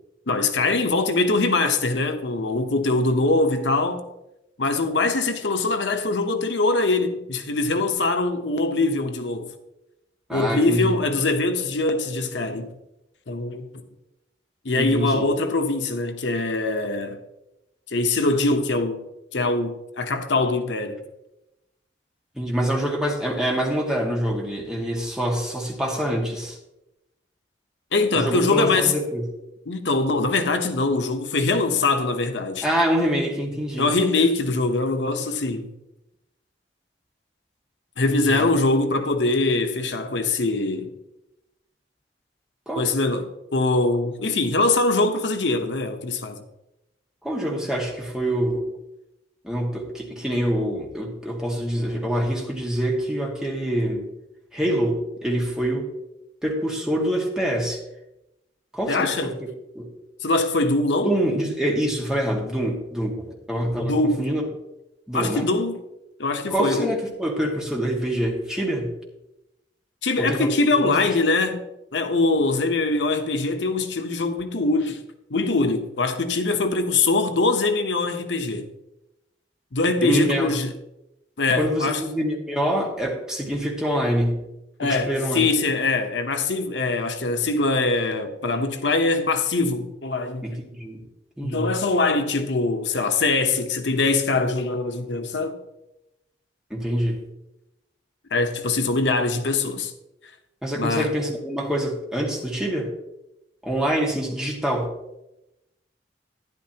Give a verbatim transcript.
Não, Skyrim volta e meia tem um remaster, né? Com algum conteúdo novo e tal. Mas o mais recente que lançou, na verdade, foi o jogo anterior a ele. Eles relançaram o Oblivion de novo. O Ah, Oblivion entendi. é dos eventos de antes de Skyrim. Então, e aí uma Entendi. outra província, né? Que é, que é Cyrodiil, que é, o, que é o, a capital do Império. Entendi. Mas é um jogo mais, é, é mais moderno o jogo. Ele, ele só, só se passa antes. Então, O é porque o jogo foi jogo é lançado mais. depois. Então, não, na verdade, não. O jogo foi relançado, na verdade. Ah, é um remake, É o entendi. remake do jogo. É um negócio assim. Refizeram o Entendi. jogo para poder fechar com esse. Com esse Qual, negócio. Com- Enfim, relançaram o jogo para fazer dinheiro, né? É o que eles fazem. qual jogo você acha que foi o. Eu não- que, que nem o. Eu, eu posso dizer, eu arrisco dizer que aquele Halo, ele foi o precursor do F P S. Qual Você você acha que foi o acha? precursor? Você não acha que foi Doom, não? Doom, diz- é, isso, falei errado. Doom, Doom. Tava, tava Doom. confundindo. Doom, Acho que né? Doom. Eu acho que Qual foi. será que foi o precursor do R P G? Tibia? Tibia, Ou é tô porque falando Tibia é de online, né? Né, Os MMORPG têm um estilo de jogo muito único. Muito único. Eu acho que o Tibia foi o precursor dos MMORPG. Do R P G como. M M O? gê- Quando É, eu você diz acho. M M O, é, significa que é online. É, Multiplayer sim, online. sim, é, é massivo. É, acho que a sigla é para multiplayer massivo online. Entendi. Então não é Entendi. só online tipo, sei lá, C S, que você tem dez caras jogando ao mesmo tempo, sabe? Entendi. É tipo assim, são milhares de pessoas. Mas você consegue Mas, pensar em alguma coisa antes do Tibia? Online, assim, digital.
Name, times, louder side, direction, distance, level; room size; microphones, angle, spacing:
voice 1, 0.3-4.1 4.6-9.5 10.3-12.7 13.3-13.7 14.6-17.2 17.9-19.0 19.3-21.0 27.9-28.9 29.7-32.6 33.8-35.7 38.0-40.9 42.8-46.4 58.9-59.4 60.2-61.1 63.8-64.2 65.1-65.8 66.2-67.0 70.0-71.6 71.9-75.0 75.3-78.7 79.7-80.7 81.4-82.0 84.8-90.5 91.4-95.6 98.3-99.9 100.8-101.1, left 3 dB, 80° left, 0.9 m, -23 dB
voice 2, 10.3-10.9 14.8-15.2 22.4-26.6 28.1-29.2 32.6-33.9 38.1-38.4 42.7-42.9 47.2-48.7 49.4-54.0 54.5-55.9 56.4-57.8 58.7-59.3 59.8-59.9 61.0-64.4 65.1-65.5 66.5-68.9 70.2-70.5 70.8-70.9 80.0-80.5 81.6-84.4 84.8-85.5 90.4-91.0 91.4-91.7 96.7-97.2 100.6-102.9 103.6-104.9, equal, 5° right, 1.8 m, -25 dB
12.0 x 10.5 x 2.9 m
head